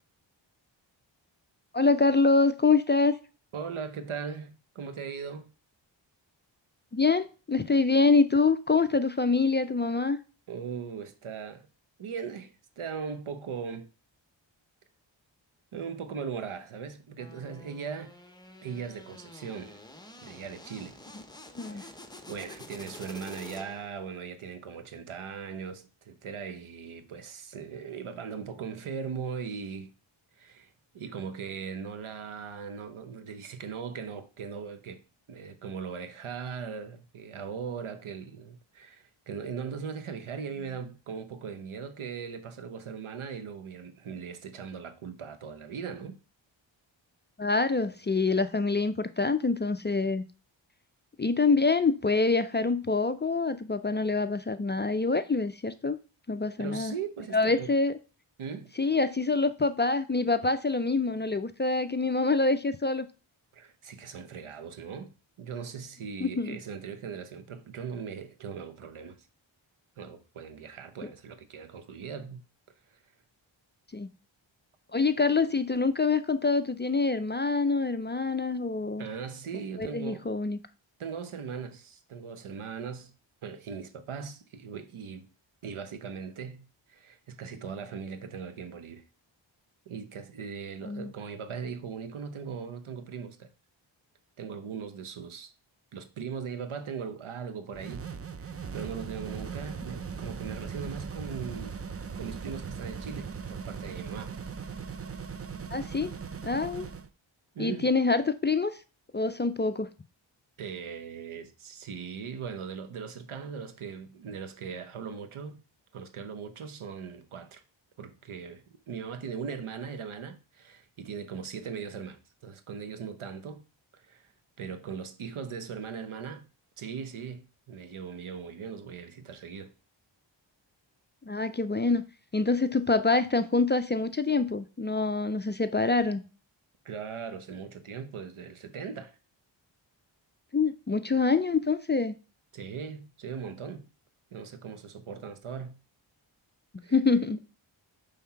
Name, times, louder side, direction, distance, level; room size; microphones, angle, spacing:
voice 1, 1.7-3.2 6.9-10.2 21.5-21.8 47.4-50.2 51.2-56.0 56.3-56.9 57.3-58.0 58.8-63.1 66.2-66.6 73.9-74.1 74.9-79.1 79.8-80.6 90.8-91.1 105.7-106.1 106.4-106.9 107.6-108.8 109.1-109.9 131.2-132.0 132.3-136.2 140.5-142.1 146.9-147.4, left 3 dB, 25° left, 0.4 m, -25 dB
voice 2, 3.5-5.5 10.5-11.7 12.0-13.9 15.7-18.1 18.6-19.8 20.2-21.0 21.6-22.0 22.3-29.9 30.4-35.0 35.3-46.2 56.6-57.7 58.4-58.7 63.5-69.2 70.0-72.4 79.0-80.3 81.0-83.1 83.4-85.3 85.6-89.0 89.9-93.5 94.4-95.5 95.9-101.7 102.2-104.4 107.5-107.9 110.6-115.6 115.9-117.6 118.0-123.6 123.9-124.3 124.6-126.5 126.8-129.7 136.8-139.2 142.5-143.9 144.3-145.8 146.8-147.0, right 6 dB, 80° right, 0.9 m, -39 dB
sound 1, 17.2-24.0, left 2 dB, 10° left, 0.8 m, -48 dB
sound 2, 97.7-107.1, right 6 dB, 30° right, 0.5 m, -39 dB
5.6 x 3.5 x 5.7 m
wide cardioid pair, 65°, 48 cm